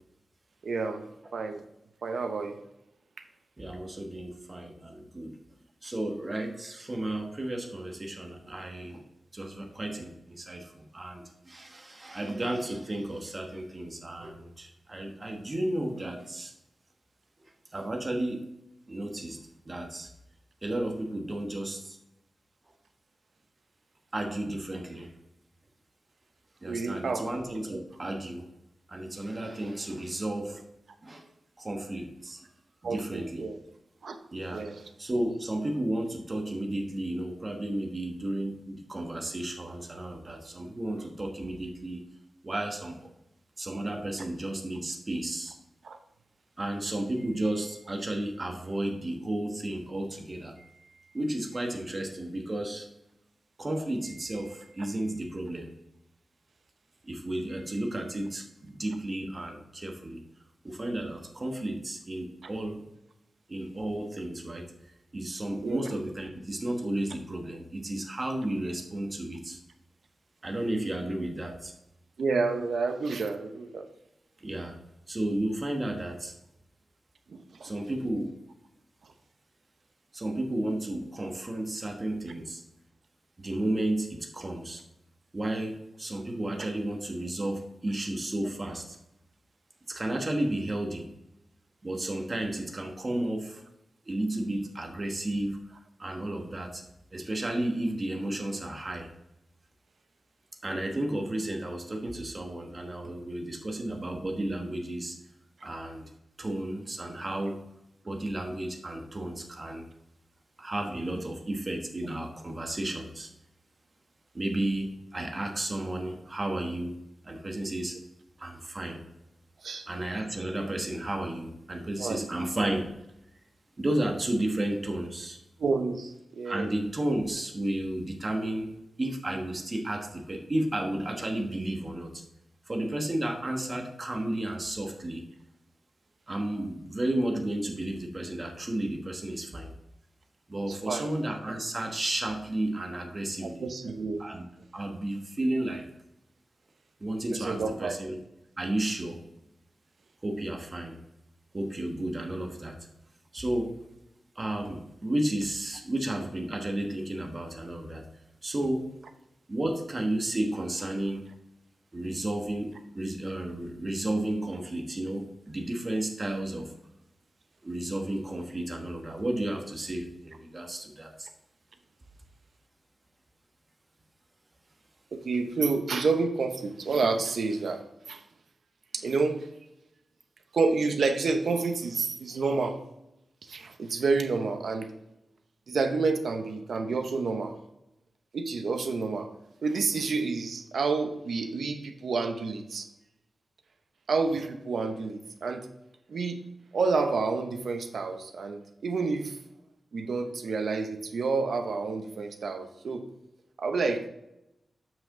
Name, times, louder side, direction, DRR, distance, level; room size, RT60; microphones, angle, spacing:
voice 1, 0.6-1.0 1.3-1.6 2.0-2.6 26.7-27.2 32.8-33.6 34.0-34.2 34.5-34.8 45.8-46.0 65.6-65.9 72.2-73.9 77.3-77.7 119.6-119.9 122.0-122.3 125.6-126.7 140.7-141.1 143.4-144.2 147.3-148.0 175.1-177.8 178.1-178.2 178.9-179.5 180.5-182.8 183.5-184.9 185.7-187.6 188.3-189.3 189.6-192.9 194.1-195.7 196.1-196.4 196.7-199.4 199.9-203.1 203.6-204.0, right 4 dB, 75° right, 6 dB, 0.8 m, -29 dB
voice 2, 3.6-5.3 5.8-9.0 9.3-16.5 17.7-18.4 18.9-19.4 19.6-20.1 20.6-22.0 24.1-25.1 26.6-28.5 28.9-30.6 31.0-31.3 31.6-32.4 32.8-33.5 34.3-34.7 35.0-42.0 42.4-43.1 43.6-45.5 46.6-52.9 53.6-55.7 57.0-60.2 60.6-62.8 63.5-64.7 65.1-69.6 70.4-71.7 74.4-74.8 75.1-76.3 77.6-78.3 80.1-82.6 83.4-84.8 85.3-89.0 89.9-91.1 91.8-93.6 94.1-96.8 97.1-99.1 100.6-105.2 105.6-106.0 106.4-107.6 108.0-109.9 110.6-113.3 114.3-117.0 117.2-118.0 118.4-119.0 119.9-122.9 123.8-125.4 126.4-128.7 129.0-132.2 132.7-135.2 136.3-139.7 140.5-143.7 144.2-144.4 144.7-145.8 147.0-148.2 148.6-149.2 150.2-151.0 151.5-152.8 153.3-153.8 154.4-158.0 158.4-158.9 159.5-161.2 161.9-166.7 167.6-171.3, right 1 dB, 30° right, 2 dB, 1.2 m, -33 dB
7.6 x 6.0 x 3.7 m, 0.88 s
wide cardioid pair, 135°, 0 cm